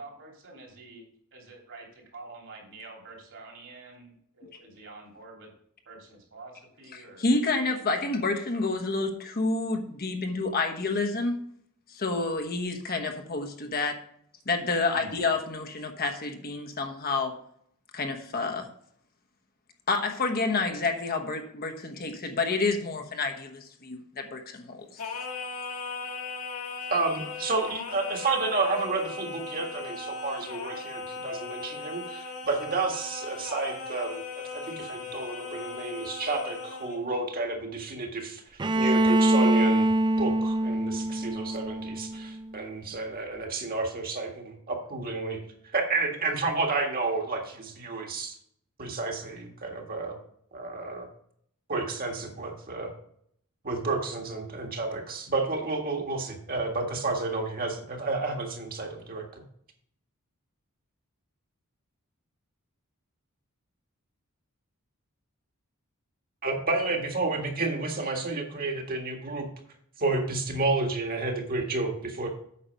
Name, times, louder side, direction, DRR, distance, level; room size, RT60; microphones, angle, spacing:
voice 1, 0.0-5.5 5.8-7.3 14.9-15.3, right 3 dB, 60° right, 0 dB, 3.1 m, -47 dB
voice 2, 7.2-11.4 11.9-14.0 14.5-17.4 17.9-18.7 19.9-25.0, left 3 dB, 45° left, 4 dB, 1.1 m, -29 dB
Singing, 25.0-37.1, left 4 dB, 70° left, 1.8 m, -38 dB
voice 3, 26.9-39.9 40.2-45.4 45.7-48.4 48.8-50.2 50.5-51.1 51.7-52.9 53.6-59.4 66.4-69.5 70.0-72.3, right 3 dB, 40° right, 2 dB, 1.7 m, -31 dB
Bowed string instrument, 38.6-42.5, right 1 dB, 20° right, 0.3 m, -24 dB
8.7 x 5.8 x 5.2 m, 0.65 s
head